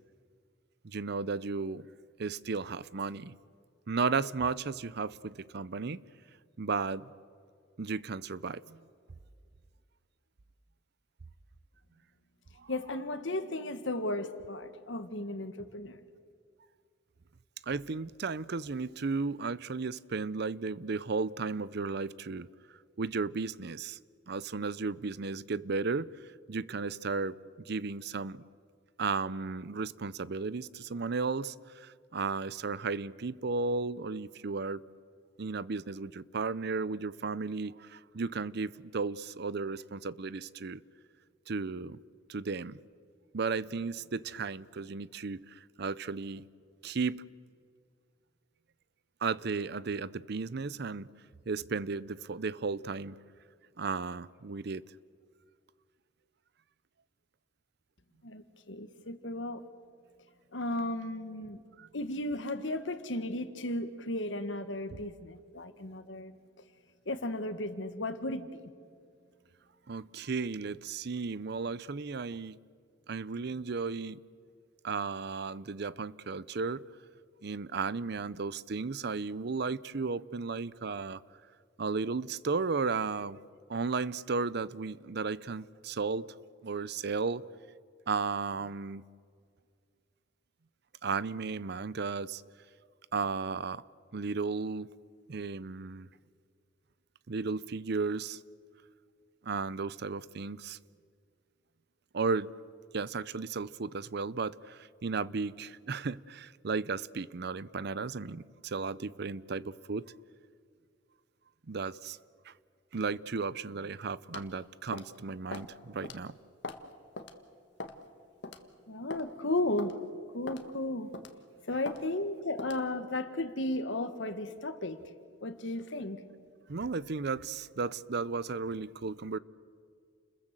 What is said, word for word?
You know that you still have money. Not as much as you have with the company, but you can survive. Yes, and what do you think is the worst part of being an entrepreneur? I think time because you need to actually spend like the, the whole time of your life to with your business. As soon as your business get better, you can start giving some um, responsibilities to someone else. Uh, start hiring people, or if you are in a business with your partner, with your family, you can give those other responsibilities to to to them. But I think it's the time because you need to actually keep at the at the at the business and spend the the, fo- the whole time uh, with it. Okay, super well. Um, if you had the opportunity to create another business, like another, yes, another business, what would it be? Okay, let's see. Well, actually, I I really enjoy uh, the Japan culture in anime and those things. I would like to open like a, a little store or a online store that we that I can sold or sell um, anime, mangas, uh, little um, little figures and those type of things. Or yes, actually sell food as well, but in a big, like as big, not empanadas. I mean, sell a different type of food. That's like two options that I have, and that comes to my mind right now. Oh, cool, cool, cool. So I think uh, that could be all for this topic. What do you think? No, I think that's that's that was a really cool conversation.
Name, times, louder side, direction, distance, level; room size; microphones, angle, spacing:
voice 1, 0.8-1.8 2.2-3.3 3.9-6.0 6.6-7.1 7.8-8.8 12.6-12.7 17.6-22.5 23.0-24.0 24.3-26.1 26.5-27.3 27.7-28.4 29.0-34.8 35.4-40.8 41.5-42.0 42.3-42.8 43.3-46.4 46.8-47.2 49.2-51.1 51.5-53.2 53.8-54.8 61.8-61.9 69.9-72.6 73.1-74.2 74.8-76.8 77.4-81.2 81.8-83.4 83.7-86.3 86.6-87.4 88.1-89.0 91.0-92.4 93.1-93.8 94.1-94.9 95.3-96.1 97.3-98.4 99.4-100.8 102.1-102.5 102.9-110.1 111.7-112.2 112.5-112.6 112.9-116.3 126.7-129.4, right 4 dB, 60° right, 0.6 m, -34 dB
voice 2, 12.7-16.0 58.2-59.6 60.5-61.6 61.9-66.4 67.0-68.6 118.9-119.9 120.3-121.1 121.7-125.0 125.4-126.2, left 1 dB, 85° left, 1.6 m, -35 dB
sound 1, 114.3-114.5 114.9-115.1 115.5-115.7 116.0-116.2 116.6-116.9 117.2-117.3 117.8-118.0 118.4-118.6 119.1-119.3 119.8-119.9 120.5-120.7 121.1-121.4 121.9-122.0 122.6-122.8, left 3 dB, 70° left, 1.7 m, -41 dB
30.0 x 21.0 x 7.6 m
head